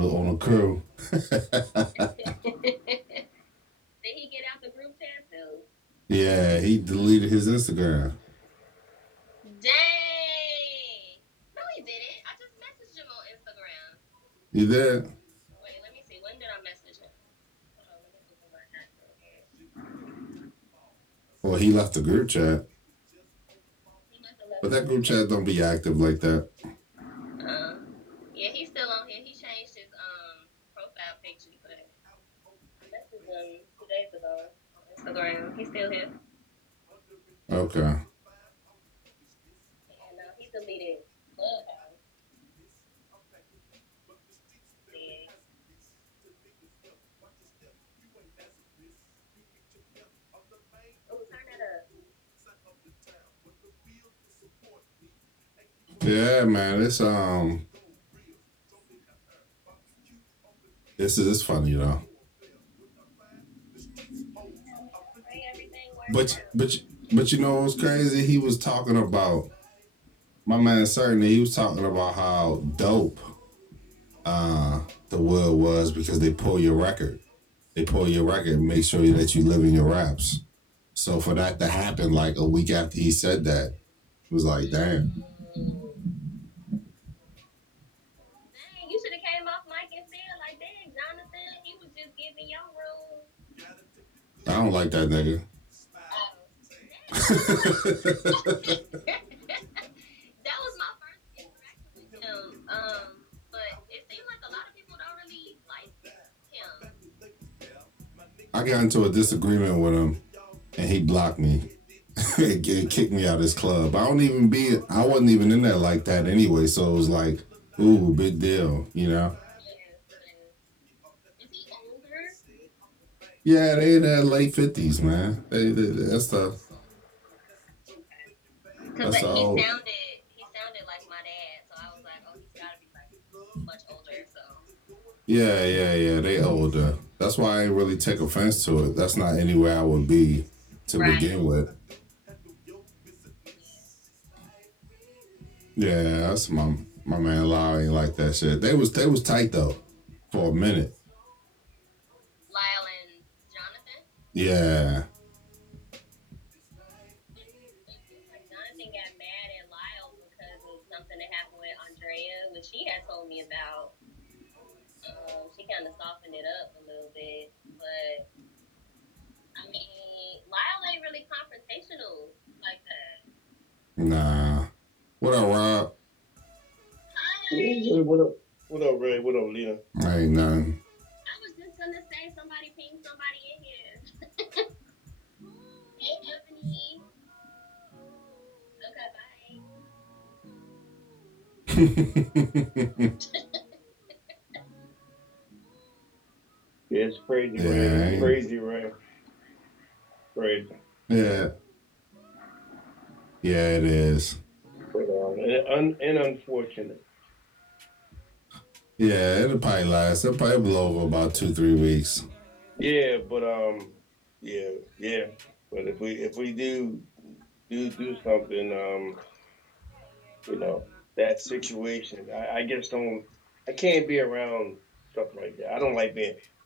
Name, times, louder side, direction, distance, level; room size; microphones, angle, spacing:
voice 1, 0.0-2.3 6.1-8.2 14.5-15.1 21.4-22.6 24.6-26.7 37.5-38.0 45.3-45.4 48.4-48.5 54.7-54.8 56.0-57.6 61.0-62.1 64.0-64.1 64.4-64.5 66.1-66.8 67.1-69.5 70.5-73.5 74.2-77.2 77.8-80.4 81.0-83.7 84.3-85.3 85.6-86.8 93.6-93.7 94.4-95.4 95.9-96.1 97.1-97.9 101.4-101.5 106.0-106.1 106.8-106.9 107.6-107.8 108.5-117.4 117.7-119.6 120.1-120.2 123.2-126.8 127.9-128.0 129.0-129.6 132.5-132.6 133.3-133.7 134.1-134.2 135.3-140.5 140.9-141.6 141.9-142.0 142.7-142.8 144.3-144.7 145.3-145.4 145.8-149.8 150.3-150.9 154.3-155.1 157.0-157.1 160.6-160.8 165.1-165.3 174.0-174.7 175.2-175.9 179.9-180.8 185.4-185.8 186.6-186.8 187.4-188.3 189.6-189.8 190.1-191.1 191.7-193.2 197.6-198.3 201.1-201.6 202.1-202.8 203.1-204.9 208.5-208.6 209.0-212.8 218.0-218.1 219.9-220.7, equal, 40° right, 0.6 m, -23 dB
voice 2, 1.9-3.4 4.0-5.6 6.1-11.2 11.5-14.0 15.6-17.1 17.8-18.1 18.5-18.9 19.3-20.5 24.1-25.2 26.9-30.4 30.8-31.3 31.6-31.8 32.9-33.6 33.9-34.5 34.9-36.2 40.0-41.0 41.4-41.9 44.9-45.3 51.1-51.8 62.5-62.7 63.0-68.3 84.6-86.0 88.5-93.2 93.7-93.8 96.1-96.5 96.9-98.8 99.0-101.2 101.6-103.2 103.5-105.9 106.5-106.9 119.6-120.5 121.4-122.6 124.8-126.1 126.5-127.7 128.1-128.3 128.7-133.0 133.6-134.7 140.9-141.3 143.6-143.9 152.5-153.2 153.5-154.0 157.4-157.5 157.9-164.1 165.0-168.5 169.5-173.2 177.1-178.0 181.3-184.1 184.4-184.7 186.0-187.2 188.8-189.9 193.2-193.4 194.5-194.9 198.8-200.6 201.1-201.2 202.3-203.8 204.7-206.4 206.6-206.9 207.1-207.3 210.4-211.0 217.7-218.6 219.1-219.8 221.5-222.5 223.7-224.4 226.4-226.5, left 7 dB, 45° left, 0.4 m, -37 dB
voice 3, 177.5-178.3 178.7-179.8 196.9-198.9 200.4-200.8 204.9-207.0 212.8-213.9 214.4-215.3 215.7-217.3 217.7-219.2 220.5-220.8 221.2-223.2 223.7-224.8 225.1-226.3, left 1 dB, ahead, 0.6 m, -27 dB
3.2 x 2.2 x 2.3 m
head